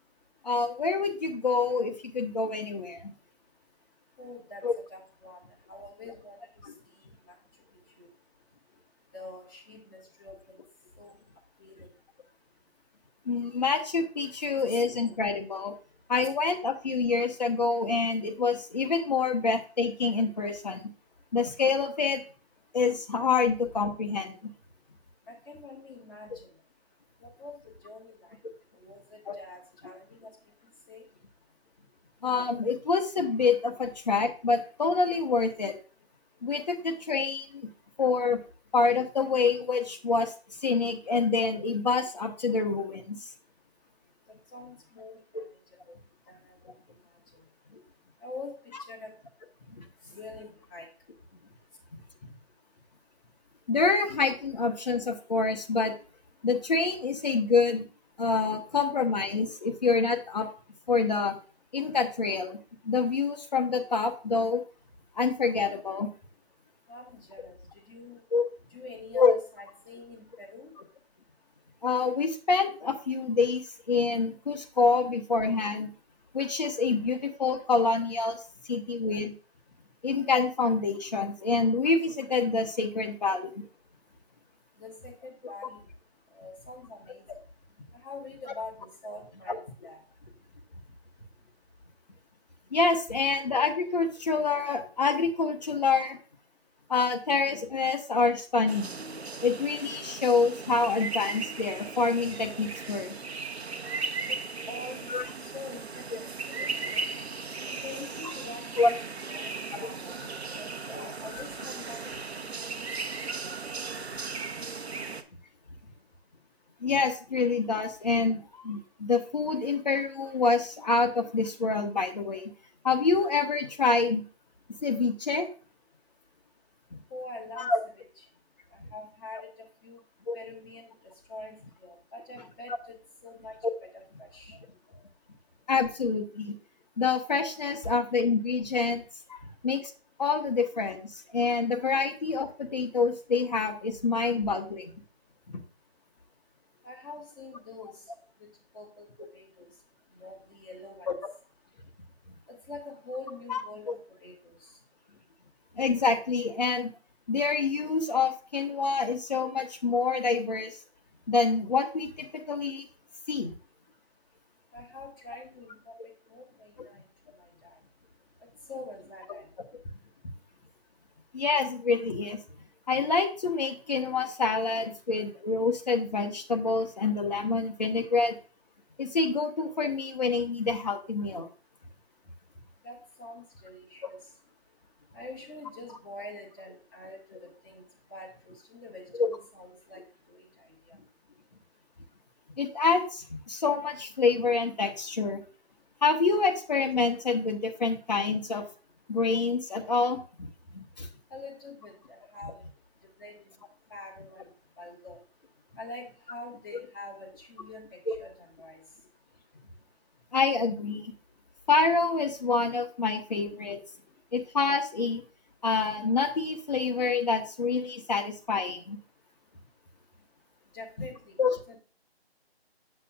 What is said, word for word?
Uh, where would you go if you could go anywhere? Oh, that's a tough one. I always wanted to see Machu Picchu. The sheer mystery of it is so appealing. Machu Picchu is incredible. I went a few years ago and it was even more breathtaking in person. The scale of it is hard to comprehend. I can only imagine. What was the journey like? Was it as challenging as people say? Um, it was a bit of a trek, but totally worth it. We took the train for part of the way, which was scenic, and then a bus up to the ruins. That sounds more manageable than I would have imagined. I always pictured a really hike. There are hiking options, of course, but the train is a good uh, compromise if you're not up for the Inca Trail. The views from the top, though, unforgettable. I'm jealous. Did you do any other sightseeing in Peru? Uh, we spent a few days in Cusco beforehand, which is a beautiful colonial city with Incan foundations, and we visited the Sacred Valley. The Sacred Valley uh, sounds amazing. I have read about the salt mines there. Yes, and the agricultural agricultural uh, terraces are stunning. It really shows how advanced their farming techniques were. It's all so easy to escape, isn't it? It makes me want to visit more places, but I always come back to too many tourist spots. Yes, it really does. And the food in Peru was out of this world, by the way. Have you ever tried ceviche? Oh, I love ceviche. I have had it a few Peruvian restaurants here, but I bet it's so much better fresh. Absolutely. The freshness of the ingredients makes all the difference, and the variety of potatoes they have is mind boggling. I have seen those rich purple potatoes, not the yellow ones. It's like a whole new world of potatoes. Exactly. And their use of quinoa is so much more diverse than what we typically see. I have tried to incorporate more quinoa into my diet. It's so versatile. Yes, it really is. I like to make quinoa salads with roasted vegetables and the lemon vinaigrette. It's a go to for me when I need a healthy meal. That sounds delicious. I usually just boil it and add it to the things, but roasting the vegetables sounds like a great idea. It adds so much flavor and texture. Have you experimented with different kinds of grains at all? A little bit have different in farro and bulgur. I like how they have a chewier texture than rice. I agree. Faro is one of my favorites. It has a uh, nutty flavor that's really satisfying. Definitely, it's a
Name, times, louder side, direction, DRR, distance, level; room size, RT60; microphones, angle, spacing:
voice 1, 0.4-3.1 4.6-4.7 6.6-6.7 13.2-15.7 16.1-20.8 21.3-22.2 22.7-24.5 29.3-29.4 32.2-35.8 36.4-37.6 38.0-38.4 38.7-43.3 49.7-49.9 53.7-55.9 56.4-57.9 58.2-60.5 60.9-61.4 61.7-62.6 62.8-64.6 65.2-66.1 68.3-68.5 69.1-69.3 71.8-73.6 73.9-75.9 76.3-78.4 78.7-79.3 80.0-83.7 89.5-89.6 92.7-96.2 96.9-99.0 99.4-103.1 105.1-105.2 108.8-108.9 109.7-109.8 116.8-122.5 122.8-124.2 124.8-125.5 127.6-127.8 130.3-130.4 135.7-136.5 137.0-139.0 139.3-139.4 139.6-139.9 140.2-144.9 145.5-145.6 153.5-154.0 155.7-156.9 157.3-160.8 161.3-162.9 163.3-163.5 171.3-172.4 172.9-178.3 179.0-181.5 189.1-189.3 192.6-195.4 196.0-198.6 199.1-200.2 200.7-201.1 208.1-208.2 210.3-211.1 211.7-213.8 214.3-215.2 215.6-219.0 221.4-221.5, left 4 dB, 40° left, 4 dB, 1.1 m, -27 dB
voice 2, 4.2-4.6 4.9-5.4 5.7-6.4 8.0-8.1 9.1-10.3 11.0-11.1 11.6-11.9 14.7-14.8 25.3-26.5 27.2-27.6 27.8-28.2 28.8-30.3 30.9-31.1 44.5-45.5 45.9-46.0 46.3-46.4 48.2-49.1 50.1-50.9 66.9-67.5 67.9-68.2 68.7-70.7 84.8-85.8 86.3-87.2 87.9-90.0 104.3-104.4 104.7-105.1 105.4-106.3 106.6-107.0 107.7-110.2 110.5-112.0 112.4-113.7 114.1-114.3 127.1-128.2 128.9-129.5 129.8-130.0 130.3-130.8 131.3-133.0 133.2-133.9 134.2-134.5 146.8-147.9 148.4-148.5 148.7-149.1 149.3-149.7 150.2-151.1 152.5-154.6 164.7-165.8 166.3-167.0 167.6-167.7 168.7-169.4 182.8-184.2 185.1-187.8 188.1-190.0 190.3-190.4 201.3-202.6 203.2-203.5 203.9-204.4 204.8-205.2 205.8-208.8 220.7-221.3 221.7-221.8, left 2 dB, 20° left, -4 dB, 2.0 m, -45 dB
sound 1, 98.7-115.2, right 4 dB, 75° right, 0.9 m, -37 dB
8.3 x 6.8 x 2.4 m, 0.38 s
figure-of-eight pair, 160°, 32 cm